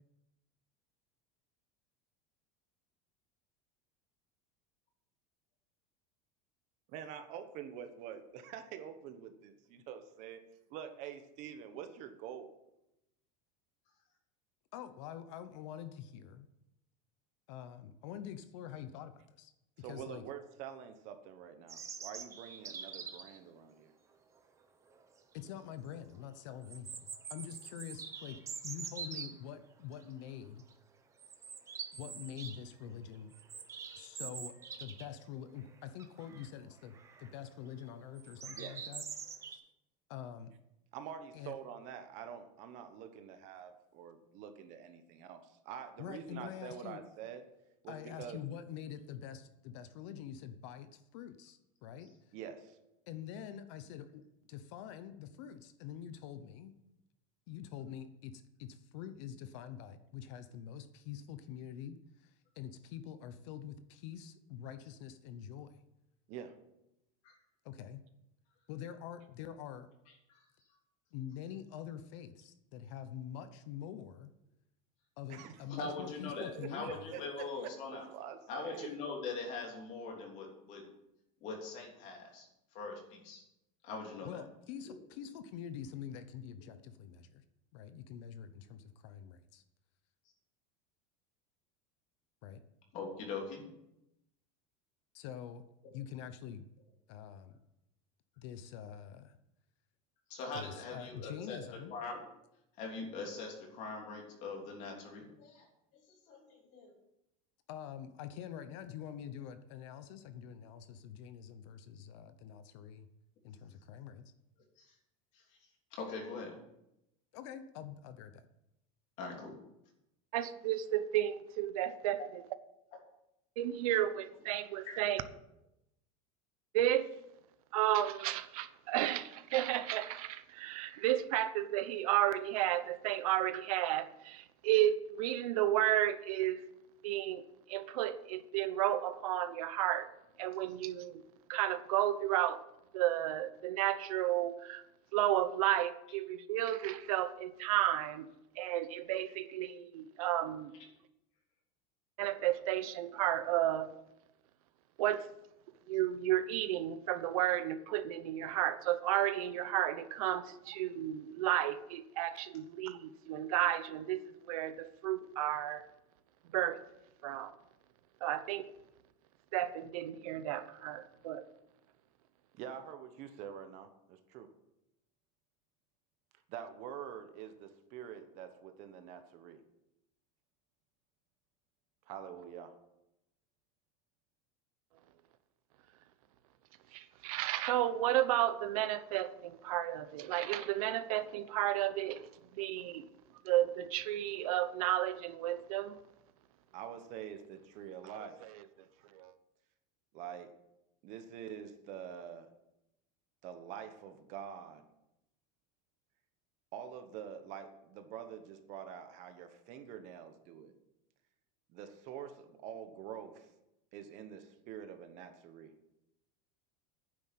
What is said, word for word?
Man, I opened with what? I opened with this, you know what I'm saying? Look, hey, Steven, what's your goal? Oh, well, I, I wanted to hear, um, I wanted to explore how you thought about this. Because, so, Willie, like, we're selling something right now. Why are you bringing another brand around here? It's not my brand. I'm not selling anything. I'm just curious, like, you told me what what made, what made this religion so the best religion. I think, quote, you said it's the, the best religion on earth or something yes. like that. Um, I'm already and, sold on that. I don't, I'm not looking to have or look into anything else. I, the right, reason I, I said what you, I said was I because, asked you what made it the best, the best religion. You said by its fruits, right? Yes. And then I said, define the fruits. And then you told me, you told me its its fruit is defined by, which has the most peaceful community, and its people are filled with peace, righteousness, and joy. Yeah. Okay. Well, there are there are many other faiths that have much more of a, a How would you know that? Community. How would you wait, wait, wait, slow down. How would you know that it has more than what what what Saint has for his peace? How would you know well, that? Peaceful, peaceful community is something that can be objectively measured, right? You can measure it in terms of crime rates, right? Okie dokie. So you can actually, um, this... Uh, so how does, have uh, you Jainism, assessed the crime? Have you assessed the crime rates of the Nazarene? This is something new. Um, I can right now. Do you want me to do an analysis? I can do an analysis of Jainism versus uh, the Nazarene in terms of crime rates. Okay, go ahead. Okay, I'll, I'll be right back. All right, cool. That's just the thing, too, that's definitely. I didn't hear what Saint was saying. This, um, this practice that he already has, that Saint already has, is reading the word is being input, it's been wrote upon your heart. And when you kind of go throughout the the natural flow of life, it reveals itself in time, and it basically um, manifestation part of what you you're eating from the word and putting it in your heart. So it's already in your heart, and it comes to life. It actually leads you and guides you, and this is where the fruit are birthed from. So I think Stephen didn't hear that part, but. Yeah, I heard what you said right now. It's true. That word is the spirit that's within the Nazarene. Hallelujah. So what about the manifesting part of it? Like, is the manifesting part of it the the, the tree of knowledge and wisdom? I would say it's the tree of life. Like, this is the the life of God. All of the, like the brother just brought out how your fingernails do it. The source of all growth is in the spirit of a Nazarene.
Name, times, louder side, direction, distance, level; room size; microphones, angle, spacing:
voice 1, 6.9-10.4 10.7-12.5 19.8-23.9 38.5-38.8 40.9-47.4 47.8-48.4 52.3-52.8 66.3-66.5 75.3-75.6 76.4-78.9 172.5-174.5 176.5-179.6 182.1-182.7 196.7-198.5 200.1-200.5 201.0-202.5 203.4-204.8 206.7-210.7 211.7-213.5 213.9-215.7, right 9 dB, 45° right, 1.2 m, -46 dB
voice 2, 14.7-16.5 17.5-19.5 19.8-20.2 25.3-30.6 31.9-33.3 34.0-39.0 39.5-39.6 40.1-40.5 41.3-41.5 46.0-47.0 47.9-52.1 53.1-54.2 54.5-56.7 57.5-65.8 67.6-68.0 68.7-69.9 71.1-74.3 75.2-77.1 84.2-87.4 87.7-89.6 92.4-92.6 95.1-95.6 95.9-96.6 97.1-97.6 98.4-99.4 100.5-101.9 107.7-113.1 113.4-114.3 117.3-118.4, left 9 dB, 55° left, 0.9 m, -46 dB
sound 1, 21.7-23.4 24.9-25.0 25.4-25.5 26.6-29.3 30.0-30.3 30.6-30.7 31.2-32.6 32.9-35.2 35.5-35.6 36.0-36.5 36.9-37.3 38.2-39.5, right 6 dB, 15° right, 0.9 m, -45 dB
voice 3, 75.7-78.0 78.5-80.8 81.4-82.5 82.7-83.4 83.8-84.4 84.8-84.9 86.6-86.7 92.9-93.6 100.3-101.6 101.9-102.2 102.8-105.7 105.9-106.0 106.3-106.9 114.8-114.9 115.3-115.4 115.9-116.5 119.2-119.5 124.0-124.1 124.8-125.0, left 4 dB, 40° left, 3.3 m, -42 dB
voice 4, 120.3-122.2 123.6-125.2 126.7-127.1 127.7-136.6 137.0-140.1 140.4-141.2 141.5-142.6 142.9-144.8 145.1-148.3 148.6-150.7 152.2-153.9 155.0-155.3 155.9-165.9 166.5-166.8 167.2-167.5 168.2-168.7 169.5-171.4 186.9-193.0 193.4-196.0 199.1-199.3, right 13 dB, 85° right, 0.9 m, -32 dB
9.8 x 7.6 x 7.7 m
supercardioid pair, 170°, 18 cm